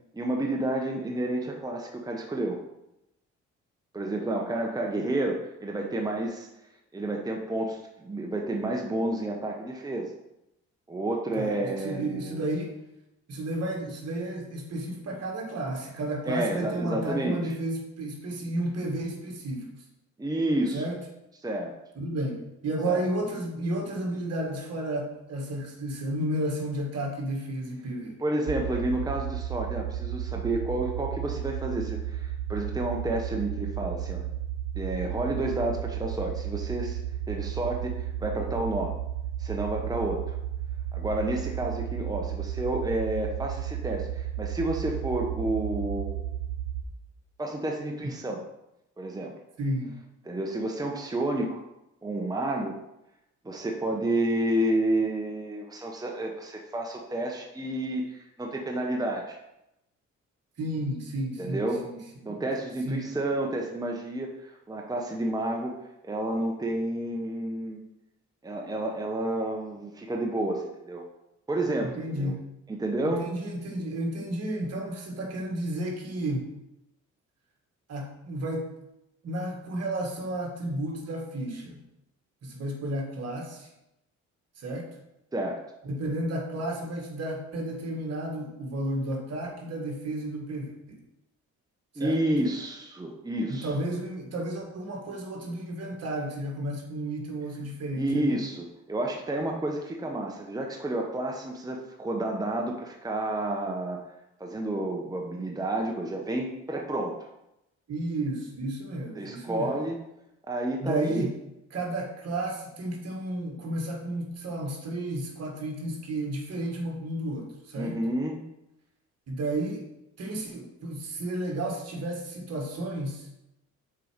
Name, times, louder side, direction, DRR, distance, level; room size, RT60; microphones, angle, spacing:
voice 1, 0.2-2.6 3.9-6.5 6.9-10.1 10.9-12.5 16.3-17.5 20.2-20.8 21.4-21.7 22.8-23.0 28.2-34.3 34.7-37.0 37.3-39.0 39.4-40.2 40.9-46.2 47.4-48.4 49.0-49.3 50.3-51.6 52.0-52.8 53.4-59.4 61.4-61.9 62.2-65.7 66.0-67.8 68.4-71.1 71.5-72.4 72.7-73.3 85.3-85.6 92.0-93.7 98.0-104.0 104.4-107.2 109.2-110.0 110.5-111.3 117.8-118.4, right 1 dB, 10° right, 1 dB, 0.9 m, -30 dB
voice 2, 11.3-12.7 13.3-19.7 20.7-21.0 22.0-28.2 49.6-50.0 60.6-62.5 62.8-63.1 72.0-72.4 73.0-76.4 77.9-78.7 79.2-81.8 82.4-83.7 84.6-84.9 85.8-91.0 92.0-92.2 93.5-98.4 107.9-109.8 110.8-111.3 111.7-118.0 119.3-119.9 120.2-123.3, right 1 dB, 55° right, 1 dB, 2.0 m, -32 dB
sound 1, 28.5-46.8, right 10 dB, 80° right, 1.7 m, -33 dB
6.7 x 4.7 x 5.1 m, 0.88 s
cardioid pair, 90°, 30 cm